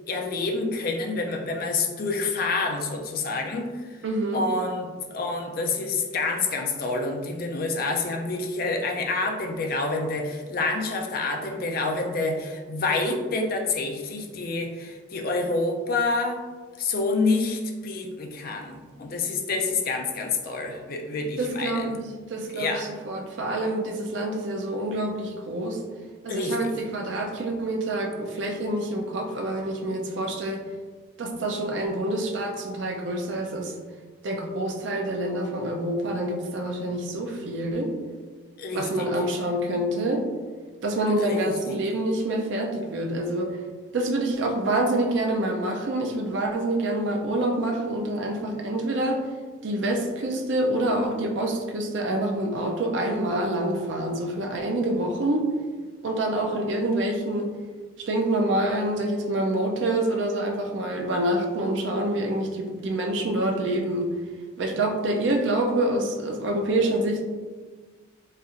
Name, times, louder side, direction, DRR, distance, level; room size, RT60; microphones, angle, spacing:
voice 1, 0.1-4.0 4.3-4.9 5.1-16.4 16.8-22.0 22.5-22.9 26.3-26.6 38.6-39.1 41.2-41.8, left 3 dB, 50° left, 2 dB, 0.4 m, -28 dB
voice 2, 4.0-4.4 21.4-22.0 22.3-25.8 26.2-30.6 31.2-33.7 34.2-37.9 38.7-40.2 40.8-43.6 43.9-49.2 49.6-55.4 56.0-57.5 58.0-64.1 64.6-67.2, right 1 dB, 70° right, 2 dB, 0.5 m, -26 dB
4.2 x 2.4 x 2.5 m, 1.4 s
head